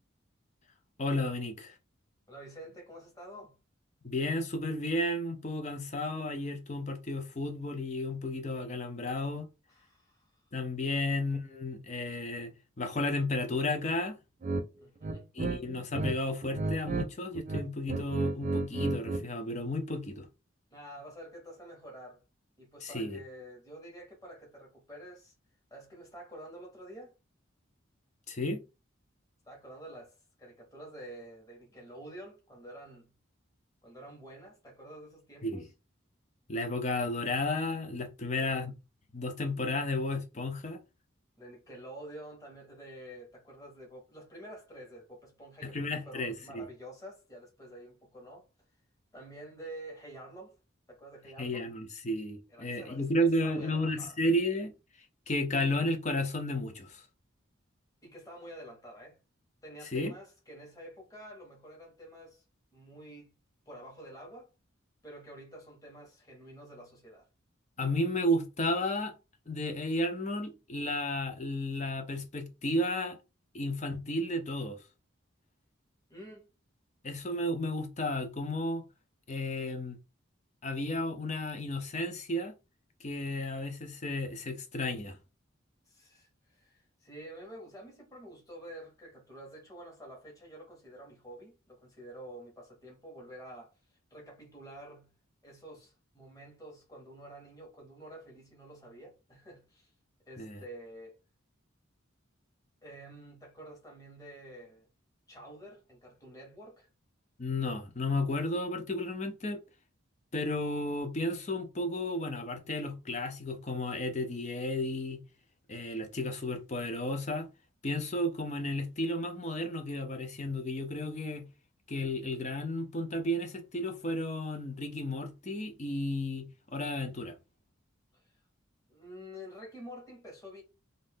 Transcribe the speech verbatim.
Hola Dominic. Hola Vicente, ¿cómo has estado? Bien, súper bien, un poco cansado. Ayer tuve un partido de fútbol y llegué un poquito acalambrado. También eh, bajó la temperatura acá Ujú. y nos ha pegado fuerte a muchos. Yo estoy un poquito, un poquito resfriado, pero muy poquito. Nada, vas a ver que te vas a mejorar. Y pues para Sí, que, yo diría que para que te recuperes, ¿sabes qué me estaba acordando el otro día? sí, Estaba acordando de las caricaturas de, de Nickelodeon cuando eran, cuando eran buenas, ¿te acuerdas de esos tiempos? sí. La época dorada, las primeras dos temporadas de Bob Esponja. De Nickelodeon, también de, ¿te acuerdas de Bob? Las primeras tres de Bob Esponja Las yo creo que primeras fueron tres, sí. maravillosas, ya después de ahí un poco no. También de Hey Arnold, ¿te acuerdas de Hey Hey Arnold? Arnold, sí. Era Eh, yo creo que extra es una buenísima. serie que caló en el corazón de muchos. Y que estaba muy adelantada, ¿eh? Tenía ¿Sí? temas que en esa época a lo mejor eran temas muy por abajo del agua, pero que ahorita son temas genuinos de la sociedad. A mí me gustaba de Hey Arnold la, la perspectiva infantil de todos. Mm, Eso me, me gustaba, cómo eh, había una inocencia que a veces se, se extraña. sí, a mí me gusta, a mí siempre me gustó ver caricaturas. De hecho, bueno, hasta la fecha yo lo considero mi hobby, lo considero mi pasatiempo, volver a recapitular esos momentos cuando uno era niño, cuando uno era feliz y no lo sabía. Eh, Este, em, ¿te acuerdas también de Chowder en Cartoon Network? no, no me acuerdo particularmente, pero pienso un poco, bueno, aparte de los clásicos como Ed, Edd y Eddie, eh, las chicas superpoderosas, pienso como en el estilo más moderno que va apareciendo, que yo creo que, que el, el gran puntapié en ese estilo fueron Ricky Morty y Hora de Aventura. Mm, Ricky Morty empezó bien,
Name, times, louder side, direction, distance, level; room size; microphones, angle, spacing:
voice 1, 1.0-1.7 4.0-9.5 10.5-12.5 12.8-14.2 15.3-20.3 22.8-23.2 28.3-28.6 35.4-35.6 36.5-38.7 39.1-40.8 45.7-46.6 51.4-54.7 55.3-57.0 59.9-60.1 67.8-69.1 69.5-73.2 73.5-74.8 77.0-78.8 79.3-80.0 80.6-82.6 83.0-85.2 100.4-100.6 107.4-109.6 110.3-115.2 115.7-117.5 117.8-121.4 121.9-127.4, left 1 dB, 35° left, 0.6 m, -33 dB
voice 2, 2.3-3.6 9.7-10.4 10.9-11.0 14.8-15.3 20.7-22.2 22.6-25.3 25.7-27.1 29.4-33.1 33.8-35.7 38.2-38.5 41.4-48.5 49.1-50.5 50.9-51.7 52.5-54.2 58.0-59.2 59.6-62.4 62.7-63.3 63.6-64.5 65.0-67.3 76.1-76.5 85.9-95.1 95.4-99.9 100.3-101.2 102.8-104.9 105.3-106.9 128.1-128.4 128.9-130.6, right 1 dB, 15° left, 1.2 m, -49 dB
sound 1, 14.4-14.6 15.0-16.1 16.4-17.1 17.3-19.3, right 3 dB, 35° right, 0.3 m, -32 dB
2.6 x 2.6 x 3.5 m
head